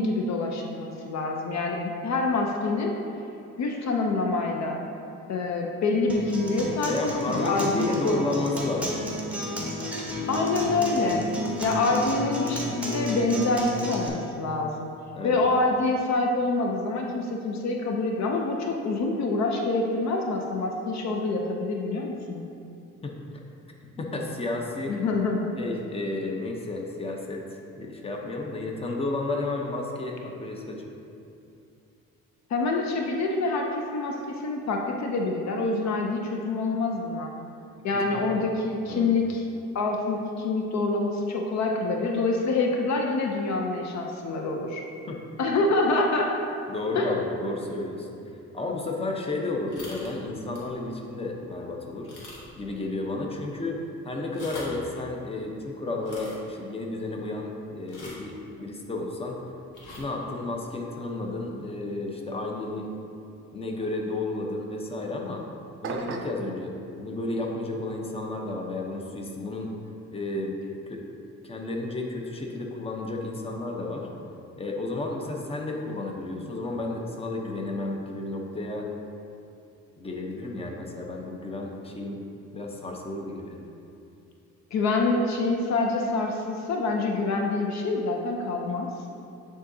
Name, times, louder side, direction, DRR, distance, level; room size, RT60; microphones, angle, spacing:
voice 1, 0.0-2.9 3.6-4.8 5.3-8.3 10.3-11.3 11.6-14.9 15.2-22.4 24.9-25.5 32.5-37.3 37.8-39.4 39.7-44.8 45.4-46.3 47.0-47.2 84.7-88.9, left 3 dB, 65° left, 1 dB, 0.6 m, -26 dB
Acoustic guitar, 6.1-14.1, left 1 dB, 5° right, 1.0 m, -32 dB
voice 2, 6.9-9.4 15.1-15.4 23.0-23.1 24.0-25.0 25.6-30.8 37.9-38.4 38.9-39.1 45.1-45.2 46.7-48.2 48.5-52.1 52.6-53.8 54.0-59.4 60.0-62.9 63.5-65.4 65.8-69.7 70.1-70.6 70.9-71.0 71.4-74.1 74.6-78.9 80.0-82.2 82.5-83.6, left 2 dB, 20° left, 0 dB, 0.8 m, -32 dB
sound 1, 49.7-50.1 50.5-50.7 51.2-51.3 52.0-52.7 52.9-53.0 54.2-54.8 56.0-56.4 57.9-58.3 59.7-60.0, left 1 dB, 80° left, 1.4 m, -43 dB
sound 2, 65.8-66.5, right 5 dB, 45° right, 0.5 m, -34 dB
9.3 x 3.8 x 2.7 m, 2.6 s
cardioid pair, 90°, 30 cm